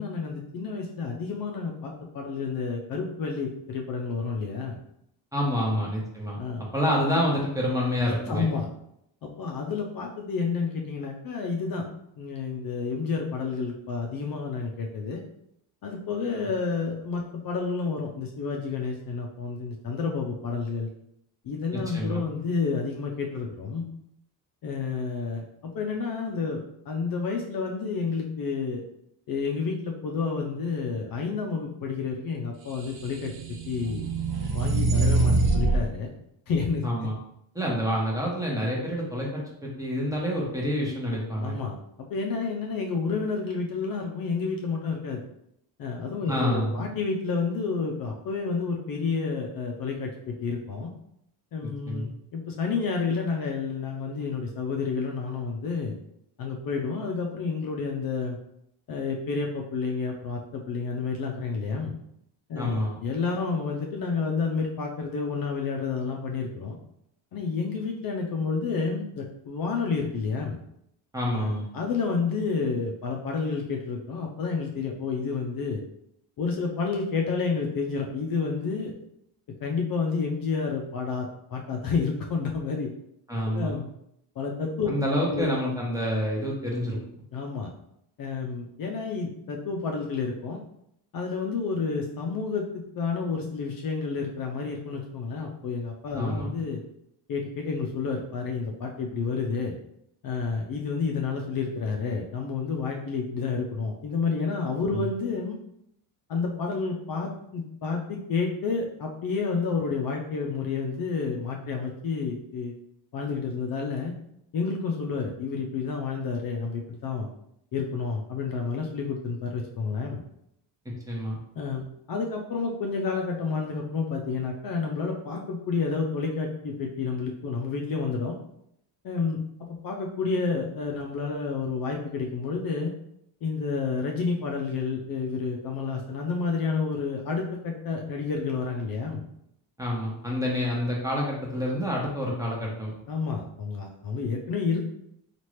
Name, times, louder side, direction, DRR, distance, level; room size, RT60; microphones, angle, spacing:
voice 1, 0.0-4.8 5.7-5.9 6.4-6.6 8.2-8.7 9.2-11.9 12.2-15.2 15.8-20.9 21.4-23.9 24.6-26.6 26.9-28.8 29.3-33.3 33.7-34.1 34.5-36.1 36.5-37.1 37.6-37.7 41.4-45.2 45.8-50.9 51.5-55.9 56.4-58.4 58.9-61.9 62.5-66.8 67.3-70.6 71.3-75.8 76.4-78.9 79.6-82.9 83.5-83.9 84.4-84.9 85.3-85.5 87.3-87.7 88.2-90.6 91.1-96.8 97.3-99.7 100.2-105.6 106.3-112.7 113.1-114.1 114.5-117.3 117.7-120.2 121.6-128.3 129.0-129.4 129.7-132.9 133.4-139.2 143.1-144.8, left 4 dB, 50° left, 1 dB, 0.5 m, -30 dB
voice 2, 5.3-6.4 6.7-8.5 21.7-22.2 36.8-37.1 37.5-41.6 46.2-46.8 51.9-52.1 62.6-63.0 71.1-71.7 83.3-83.7 84.9-87.2 96.1-96.5 104.9-105.1 121.1-121.4 139.8-142.9, equal, 5° right, -3 dB, 0.9 m, -28 dB
sound 1, 32.9-35.8, right 2 dB, 50° right, 0.8 m, -24 dB
2.8 x 2.5 x 3.1 m, 0.76 s
cardioid pair, 90°, 47 cm